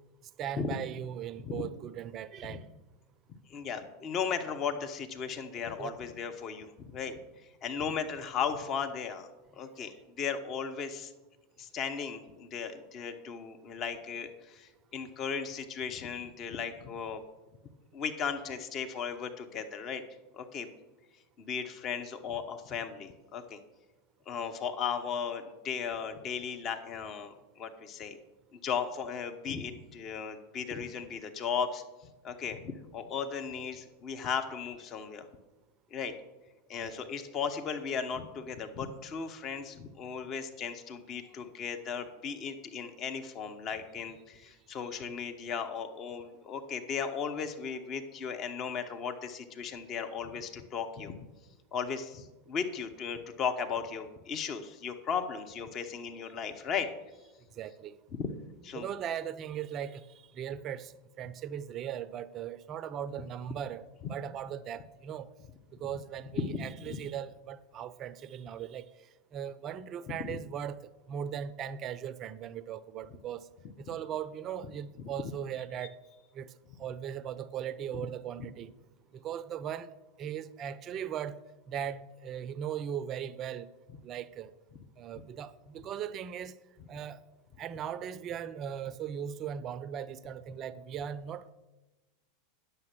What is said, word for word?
stand by you in both good and bad time. Yeah, no matter what the situation, they are Yeah. always there for you, right? And no matter how far they are, okay, they are always standing there, there to like uh, in current situation they like uh, we can't uh, stay forever together, right? Okay, be it friends or a family, okay, uh, for our day, uh, daily li- uh, what we say job, for uh, be it uh, be the reason be the jobs, okay, or other needs, we have to move somewhere, right? And so it's possible we are not together, but true friends always tends to be together, be it in any form, like in social media or, or okay, they are always wi- with you, and no matter what the situation, they are always to talk you, always with you to, to talk about your issues, your problems you're facing in your life, right? Exactly. You So know that the thing is like real friends, friendship is rare, but uh, it's not about the number, but about the depth. You know, because when we actually see the what how friendship is nowadays, like uh, one true friend is worth more than ten casual friends when we talk about, because it's all about, you know, you also hear that it's always about the quality over the quantity, because the one is actually worth that uh, he know you very well, like uh, uh, without, because the thing is. Uh, and nowadays we are uh, so used to and bounded by this kind of thing, like we are not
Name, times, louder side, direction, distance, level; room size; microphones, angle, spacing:
voice 1, 0.4-2.7 5.8-5.9 36.8-37.0 57.6-58.0 58.7-60.9 61.2-65.3 65.7-68.9 69.3-70.8 71.1-73.5 73.8-75.9 76.3-76.5 76.8-78.7 79.1-79.9 80.2-81.4 81.7-83.7 84.0-84.5 85.0-86.6 86.9-87.2 87.6-91.5, right 9 dB, 35° right, 0.4 m, -38 dB
voice 2, 3.5-7.2 7.6-11.1 11.6-17.2 17.9-20.0 20.3-20.7 21.4-23.6 24.3-28.2 28.5-31.8 32.2-35.3 35.9-36.1 36.7-51.2 51.7-56.9 58.1-58.3 58.6-58.9 66.4-66.6 66.9-67.0 70.3-70.4, left 6 dB, 35° left, 1.0 m, -36 dB
9.5 x 6.9 x 6.0 m
figure-of-eight pair, 90°, 0 cm